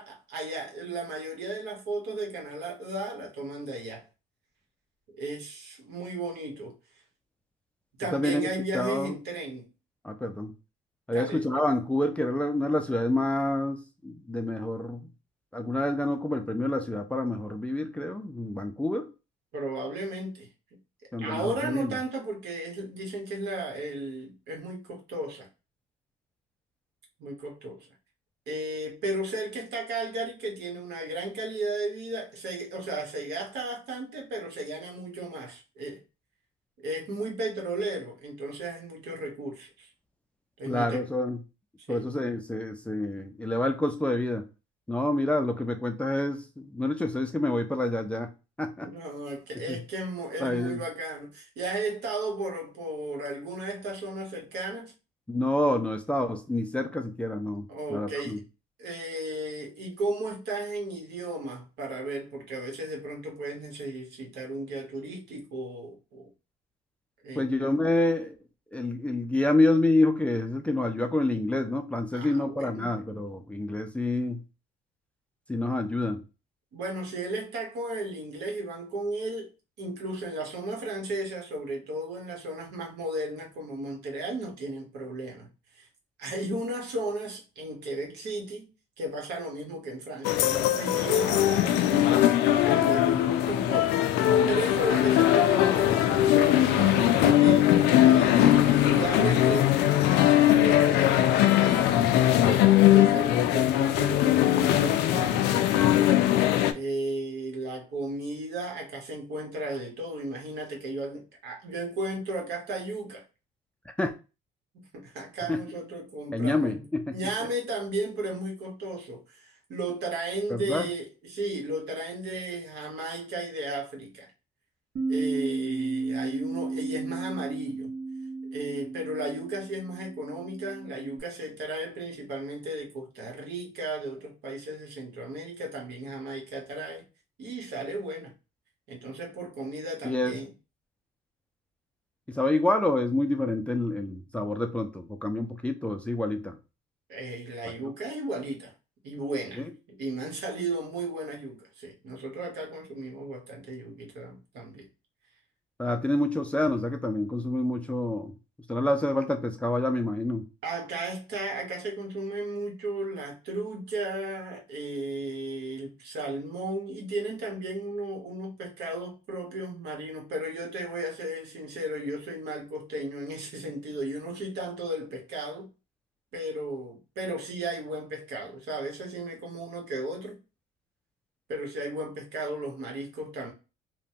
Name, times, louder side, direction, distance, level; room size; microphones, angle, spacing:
voice 1, 0.0-4.1 5.1-6.8 8.0-9.7 11.1-11.4 19.5-20.5 21.2-25.5 27.2-27.9 28.5-36.0 36.8-39.9 40.6-41.0 41.9-42.1 48.8-54.9 57.7-58.4 58.8-66.3 67.2-67.5 72.1-72.9 76.7-79.5 79.8-85.5 85.7-85.9 86.2-88.7 89.0-92.3 92.7-99.8 100.5-106.0 106.7-113.2 114.7-124.3 125.1-127.9 128.5-137.0 137.4-138.3 138.9-140.5 147.1-148.7 149.0-154.9 160.6-175.7 176.3-180.4 181.5-183.5, right 2 dB, 80° right, 1.1 m, -35 dB
voice 2, 8.1-8.5 8.7-9.2 10.0-10.5 11.1-15.0 15.5-19.1 21.1-21.9 40.7-41.4 41.9-44.4 44.9-48.3 48.6-48.9 49.7-49.8 50.4-50.8 55.3-58.4 67.4-68.4 68.7-74.4 75.5-76.2 113.9-114.1 115.5-115.6 116.3-117.1 120.5-120.9 140.0-140.4 142.3-146.6 149.6-149.7 155.8-158.3 158.7-160.4, left 1 dB, 5° left, 0.3 m, -28 dB
sound 1, 90.3-106.7, left 12 dB, 90° left, 0.4 m, -21 dB
Bass guitar, 125.0-131.2, right 3 dB, 60° right, 0.8 m, -33 dB
2.9 x 2.2 x 2.7 m
cardioid pair, 110°, 17 cm